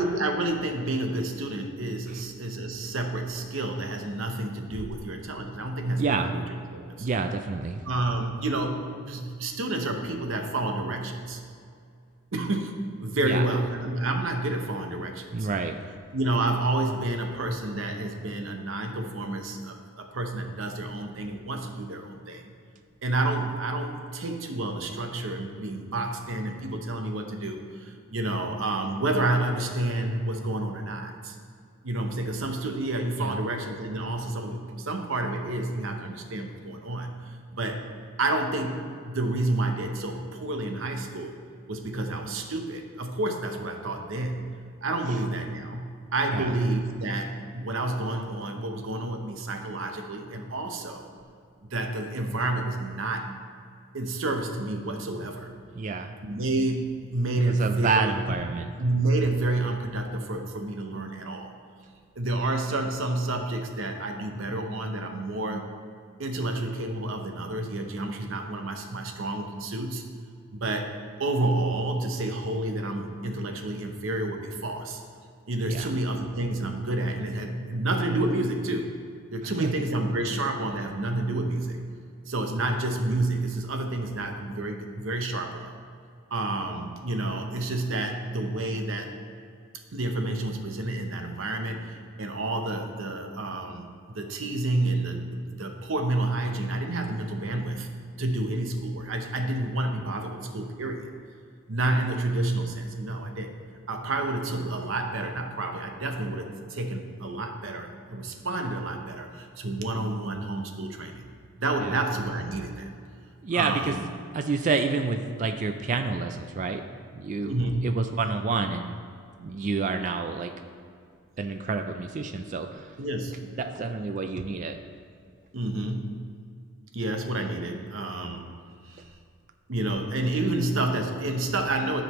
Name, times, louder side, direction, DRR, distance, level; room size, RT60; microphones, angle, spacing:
voice 1, 0.0-6.4 6.7-7.1 7.9-11.4 12.3-15.5 16.1-22.4 23.0-31.4 31.8-37.9 38.2-41.4 41.7-44.5 44.8-51.1 51.7-53.3 53.9-55.5 56.2-58.1 58.8-61.5 62.2-65.7 66.2-70.1 70.5-70.9 71.2-75.0 75.5-78.9 79.3-81.8 82.3-85.7 86.3-89.1 89.9-97.9 98.2-101.1 101.7-103.5 103.9-111.2 111.6-112.9 113.5-114.0 117.4-118.0 123.0-123.4 125.5-126.3 126.9-128.5 128.8-129.0 129.7-132.0, right 2 dB, 70° right, 5 dB, 0.8 m, -29 dB
voice 2, 6.0-6.3 7.0-7.8 13.2-13.4 15.3-15.8 33.2-33.4 45.1-45.2 46.3-46.5 55.8-56.1 57.4-58.7 75.6-75.9 79.6-79.8 111.8-112.0 113.4-114.0 114.3-116.8 117.1-118.9 119.4-120.5 121.4-122.9 123.6-124.8, right 4 dB, 40° right, 7 dB, 0.3 m, -29 dB
12.5 x 5.1 x 3.0 m, 2.3 s
head